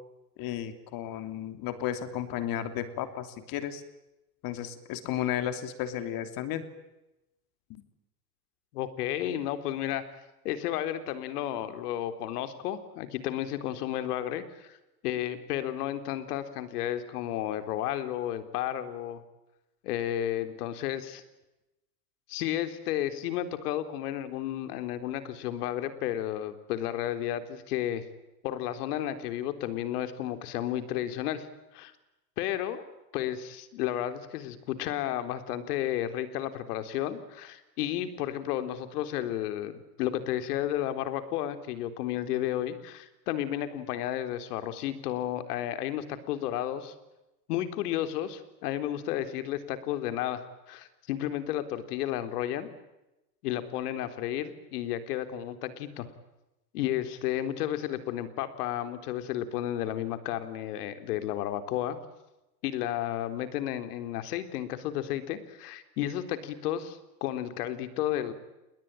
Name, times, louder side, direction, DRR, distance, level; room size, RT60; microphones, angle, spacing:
voice 1, 0.4-3.8 4.4-6.6, left 11 dB, 45° left, 10 dB, 3.1 m, -33 dB
voice 2, 8.7-10.0 10.4-14.8 15.0-19.2 19.8-21.2 22.3-28.0 28.4-31.5 31.7-31.9 32.4-32.8 33.1-39.7 40.0-46.9 47.5-52.7 53.4-56.1 56.7-62.0 62.6-68.3, left 12 dB, 65° left, 10 dB, 3.7 m, -32 dB
29.0 x 21.0 x 9.0 m, 0.96 s
hypercardioid pair, 120°, 50 cm